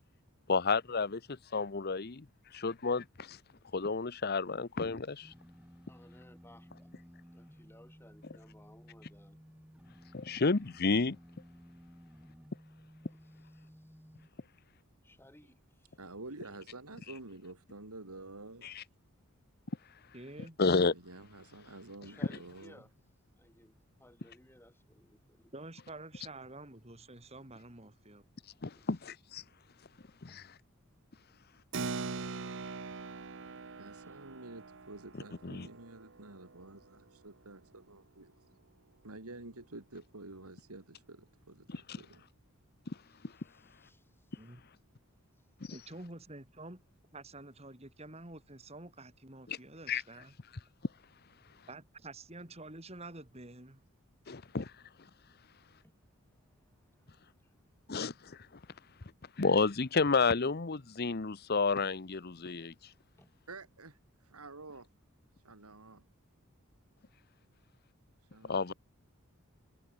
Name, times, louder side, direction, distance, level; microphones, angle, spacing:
voice 1, 0.5-1.2 1.5-2.2 2.5-3.4 3.7-5.3 10.1-11.2 18.6-18.8 20.6-20.9 28.6-29.4 30.2-30.4 35.4-35.7 41.7-42.0 42.9-43.0 43.2-43.3 49.5-49.6 49.9-50.0 54.3-54.7 57.9-58.4 59.4-62.7 68.5-68.7, left 4 dB, 45° left, 0.8 m, -31 dB
sound 1, 5.2-14.3, equal, 5° right, 6.1 m, -56 dB
voice 2, 5.9-6.9 7.3-9.4 13.0-14.2 15.0-16.0 22.0-22.9 23.3-25.5 28.8-28.9 30.3-30.4 33.9-34.2 42.9-44.3 45.3-45.5 49.7-49.9 55.6-58.1 63.2-63.3, left 1 dB, 10° left, 4.8 m, -62 dB
voice 3, 16.0-18.8 20.9-22.8 33.6-38.3 39.0-42.2 63.5-64.9 65.4-66.0 68.3-68.7, right 2 dB, 85° right, 3.0 m, -49 dB
voice 4, 20.1-20.6 25.5-28.2 44.4-44.6 45.7-46.8 47.1-50.3 51.7-53.8, right 2 dB, 30° right, 2.9 m, -49 dB
Keyboard (musical), 31.7-37.8, right 4 dB, 55° right, 1.0 m, -43 dB
head